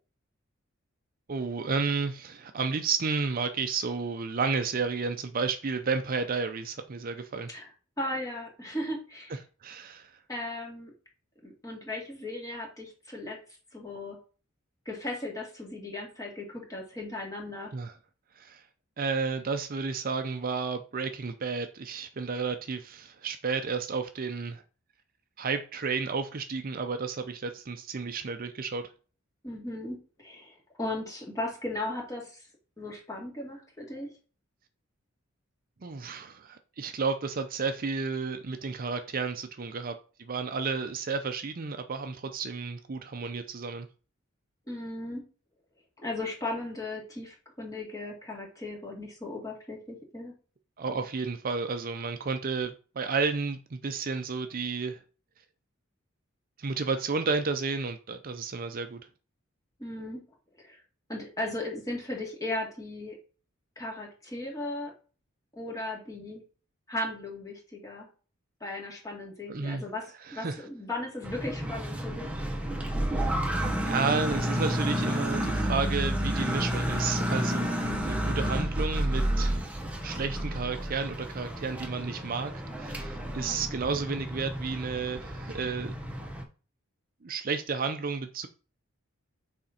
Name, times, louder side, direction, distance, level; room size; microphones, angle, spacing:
voice 1, 1.3-7.5 9.6-10.2 17.7-17.9 18.4-18.6 19.0-24.6 25.4-28.8 35.8-43.9 50.8-55.0 56.6-59.0 69.5-69.9 70.2-70.6 73.1-73.4 73.8-79.7 80.0-85.9 87.2-88.5, right 4 dB, 45° right, 0.6 m, -32 dB
voice 2, 8.0-9.4 10.3-10.9 11.4-13.4 13.7-14.2 14.9-17.7 29.4-32.4 32.8-34.1 44.7-45.2 46.0-50.3 59.8-60.2 60.6-60.8 61.1-63.1 63.8-64.9 65.6-66.4 66.9-68.1 68.6-70.0 70.3-72.3, left 2 dB, 15° left, 2.3 m, -36 dB
sound 1, 71.2-86.4, equal, 5° right, 1.0 m, -31 dB
6.3 x 4.3 x 4.2 m
head